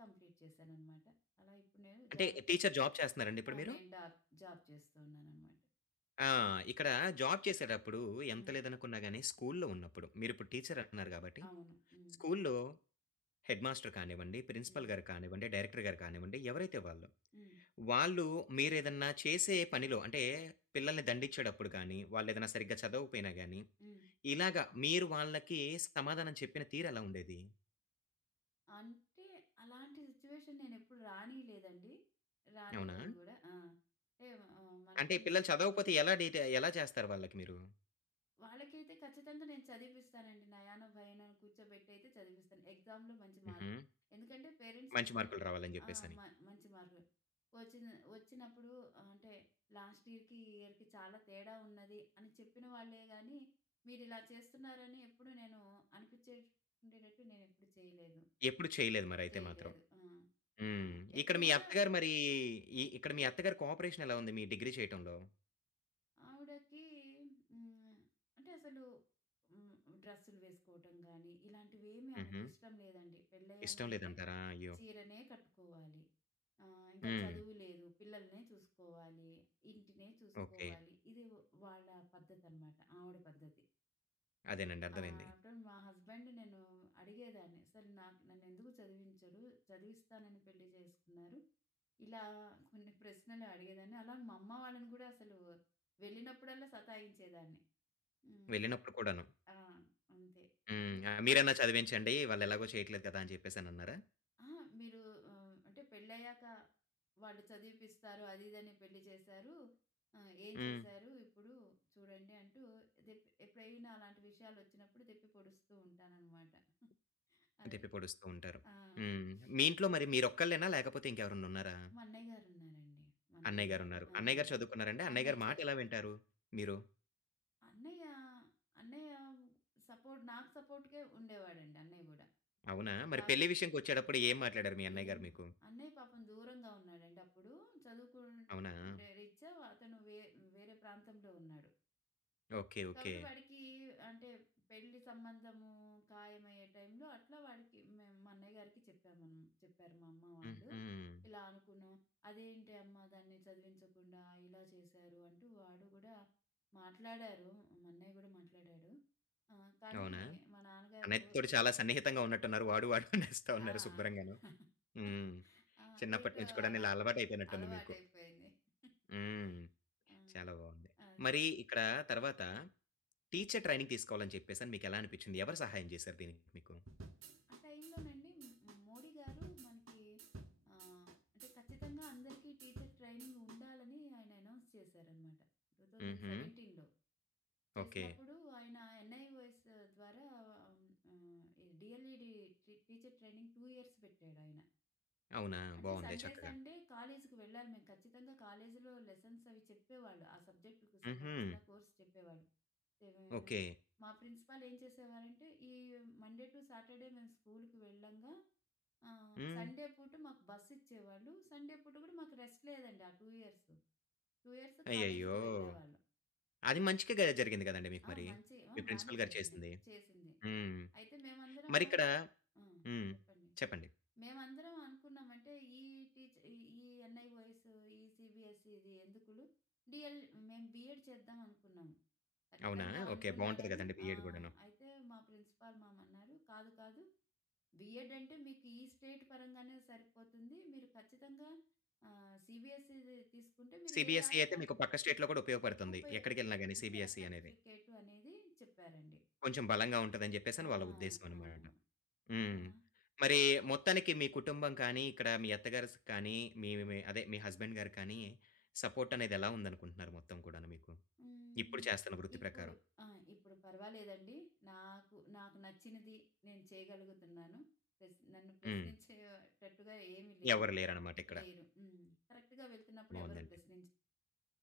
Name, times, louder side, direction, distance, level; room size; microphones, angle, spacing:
voice 1, 0.0-2.3 3.5-5.6 8.3-8.6 11.4-12.2 14.7-14.9 17.3-17.6 23.8-24.1 28.7-32.0 32.4-33.8 34.2-35.3 38.4-43.6 44.1-45.3 45.7-47.0 47.5-49.4 49.7-53.5 53.8-56.5 56.8-58.2 59.3-60.3 60.8-61.8 66.2-68.1 68.4-69.0 69.4-74.1 74.7-76.0 76.6-83.5 84.9-91.4 92.0-95.6 96.0-97.6 98.2-98.7 99.5-100.5 100.7-101.1 104.4-106.7 107.2-109.7 110.1-116.6 117.3-117.9 118.6-119.5 121.9-124.6 125.1-125.6 127.6-128.5 128.7-132.3 133.2-133.3 134.9-138.5 138.8-141.7 142.9-144.4 144.7-150.8 151.2-156.3 156.7-159.0 159.5-161.4 163.6-164.7 165.0-166.9 167.5-168.5 169.4-169.6 170.1-170.5 171.0-171.3 177.5-180.2 180.7-185.4 185.8-186.9 187.7-194.6 195.8-202.5 203.0-203.5 204.0-208.4 209.0-213.8 214.4-216.0 218.0-220.4 220.9-222.0 222.6-222.8 223.3-223.5 224.2-229.5 229.9-232.0 232.5-237.1 237.7-241.6 242.0-244.7 245.9-246.2 246.7-249.2 250.6-251.7 252.3-252.8 256.8-257.0 261.2-261.9 262.3-267.7 268.0-270.7 271.3-273.9, left 1 dB, 15° left, 2.5 m, -57 dB
voice 2, 2.1-3.8 6.2-11.5 12.2-12.8 13.5-17.1 17.8-23.6 24.2-27.5 32.7-33.1 35.0-37.7 43.6-43.8 44.9-46.1 58.4-59.7 60.6-65.3 72.2-72.5 73.6-74.8 77.0-77.4 80.4-80.8 84.4-85.2 98.5-99.3 100.7-104.0 110.6-110.8 117.6-118.6 119.0-121.9 123.4-126.2 126.5-126.8 132.7-135.5 138.5-139.0 142.5-143.2 150.4-151.2 159.9-160.4 161.0-164.4 165.0-165.4 166.0-167.8 169.1-169.7 170.3-170.9 171.2-172.7 173.3-176.4 176.7-176.8 186.0-186.5 187.8-188.1 195.3-196.1 201.0-201.6 203.3-203.7 209.4-209.7 214.9-215.8 216.6-218.4 218.9-219.8 220.4-220.9 221.7-222.3 222.8-223.2 223.6-223.9 232.6-234.5 243.9-247.5 249.4-251.6 252.3-252.7 253.2-258.4 258.8-260.8 261.6-262.7 268.6-268.9 270.4-271.4 273.1-273.5, left 5 dB, 40° left, 0.7 m, -39 dB
sound 1, 176.9-183.6, right 2 dB, 75° right, 1.7 m, -55 dB
10.0 x 7.0 x 8.2 m
head